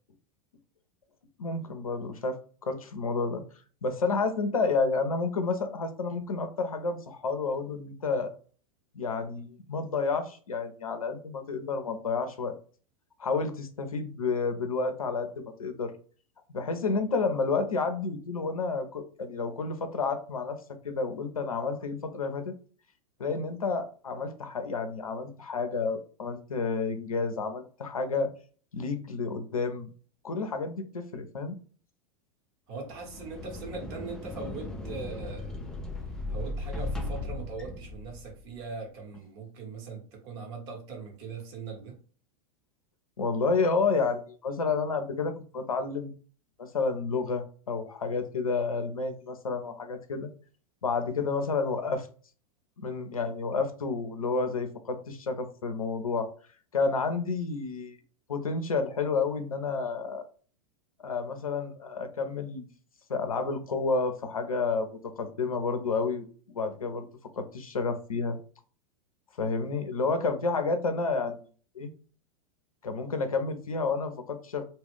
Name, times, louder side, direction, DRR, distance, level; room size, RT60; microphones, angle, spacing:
voice 1, 1.4-3.4 3.8-8.3 8.9-12.5 13.2-15.9 16.5-20.6 20.8-22.5 23.2-28.3 28.7-29.9 30.2-31.6 43.2-46.1 46.6-50.3 50.8-52.1 52.8-56.3 56.7-58.0 58.3-60.3 61.0-62.6 63.1-67.1 67.4-68.4 69.4-71.3 71.8-71.9 72.8-74.6, left 4 dB, 75° left, 7 dB, 0.5 m, -30 dB
voice 2, 32.7-35.5 36.3-42.0, right 4 dB, 40° right, 2 dB, 1.0 m, -40 dB
sound 1, 32.9-38.5, left 2 dB, 5° left, 0.3 m, -37 dB
2.3 x 2.1 x 3.5 m, 0.41 s
figure-of-eight pair, 90°, 18 cm